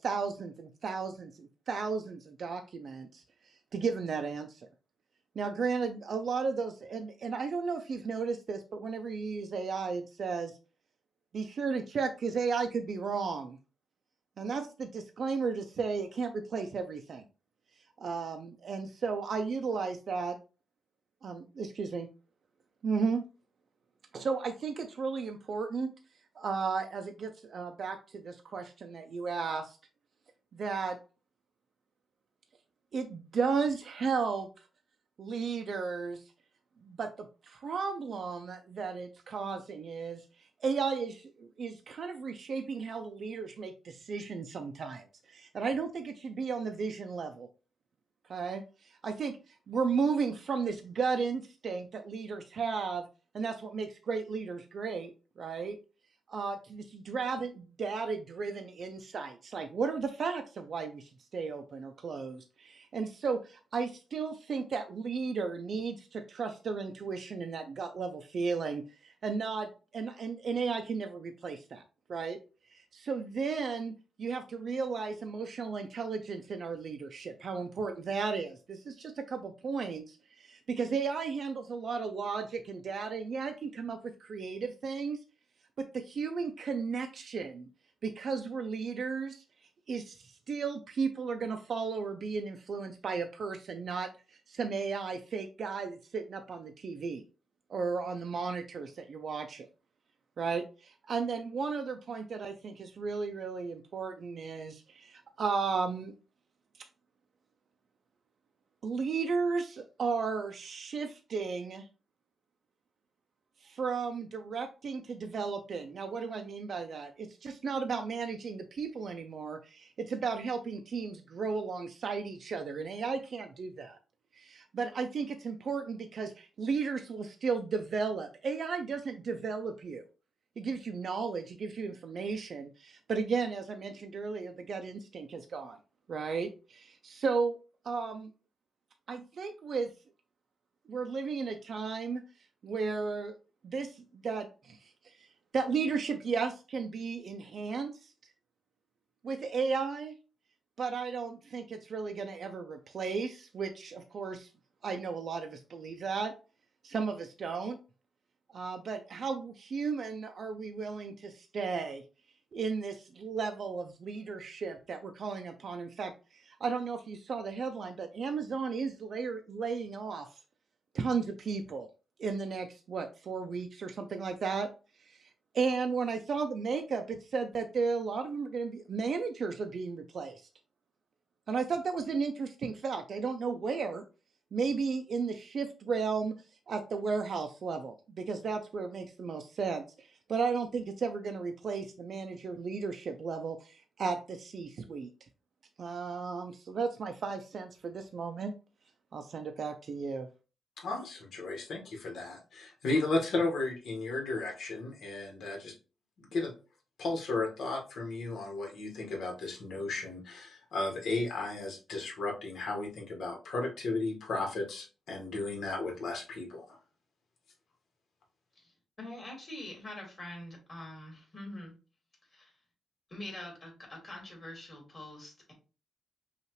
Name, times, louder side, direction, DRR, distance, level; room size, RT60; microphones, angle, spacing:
voice 1, 0.0-4.6 5.4-10.6 11.3-13.6 14.4-17.3 18.0-20.4 21.2-22.1 22.8-23.3 24.1-25.9 26.4-29.8 30.5-31.0 32.9-34.5 35.2-36.2 36.8-40.2 40.6-47.5 48.3-53.1 53.3-55.8 56.3-71.8 72.1-72.4 72.7-85.2 85.8-87.7 88.0-89.4 89.9-94.1 94.5-97.2 97.7-99.7 100.4-106.1 108.8-111.9 113.6-124.0 124.4-130.0 130.6-135.8 136.1-137.6 137.8-138.3 139.1-139.9 140.9-142.2 142.6-143.3 143.6-145.3 145.5-148.1 149.2-150.1 150.8-154.5 154.8-156.3 156.8-157.8 158.5-162.0 162.5-170.3 170.9-171.9 172.2-174.7 175.0-175.3 175.5-180.4 181.5-184.0 184.5-186.3 186.7-195.1 195.8-198.5 199.1-200.3, right 5 dB, 55° right, 5 dB, 0.4 m, -34 dB
voice 2, 200.8-205.7 206.2-206.5 207.0-216.6, left 2 dB, 75° left, 1 dB, 1.4 m, -34 dB
voice 3, 218.6-221.8 222.3-222.5 223.1-225.5, left 1 dB, 30° left, -1 dB, 2.2 m, -45 dB
5.5 x 2.4 x 3.0 m, 0.34 s
cardioid pair, 125°, 0 cm